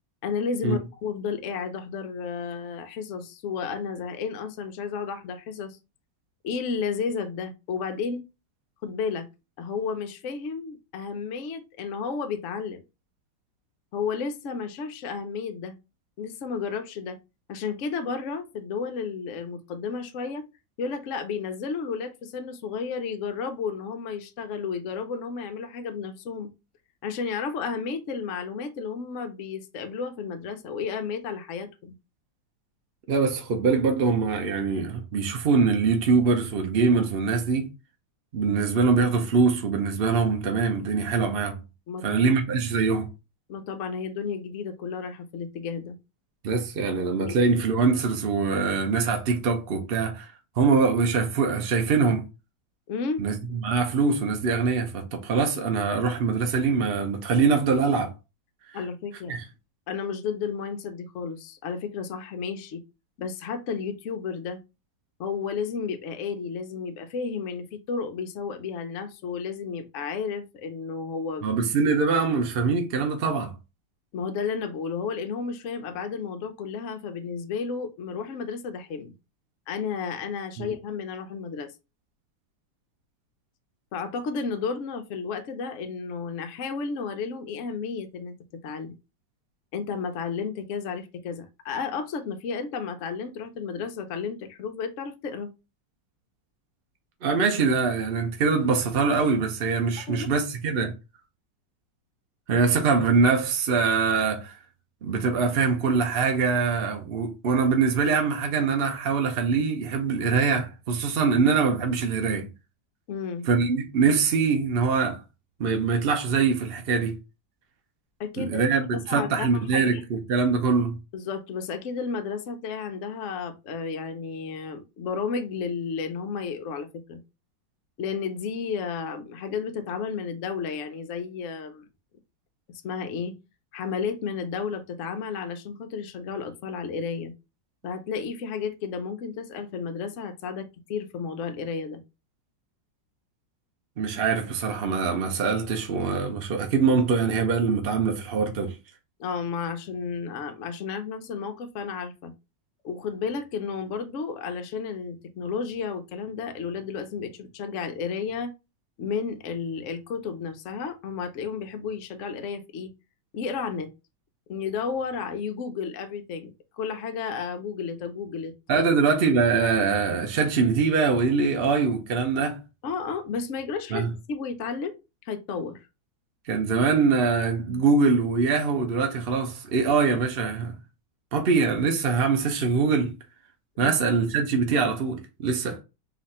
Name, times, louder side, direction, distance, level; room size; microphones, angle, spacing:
voice 1, 0.2-5.8 6.4-8.2 8.8-9.3 9.6-12.8 13.9-15.8 16.2-17.2 17.5-20.4 20.8-26.5 27.0-31.9 41.9-42.2 43.5-46.0 52.9-53.2 58.7-59.4 59.9-62.8 63.2-64.6 65.2-71.5 74.1-79.1 79.7-81.7 83.9-88.9 89.7-95.5 100.1-100.3 113.1-113.5 118.2-118.6 118.9-120.0 121.1-127.2 128.0-131.9 132.8-133.4 133.7-137.3 137.8-142.0 149.2-152.3 152.8-158.5 159.0-162.9 163.3-163.9 164.5-166.5 166.8-168.8 172.8-174.9 175.2-175.9 183.8-183.9, left 5 dB, 85° left, 0.6 m, -32 dB
voice 2, 33.1-37.7 38.3-41.6 42.0-43.1 46.4-50.3 50.6-52.2 53.2-58.1 59.3-59.4 71.4-73.5 80.6-80.7 97.2-100.9 102.5-104.5 105.0-112.5 113.5-115.2 115.6-117.1 118.4-121.0 144.0-148.7 168.7-172.6 173.9-174.1 176.5-180.7 181.3-183.1 183.8-185.8, right 5 dB, 75° right, 0.5 m, -23 dB
4.1 x 2.5 x 4.1 m
omnidirectional pair, 2.2 m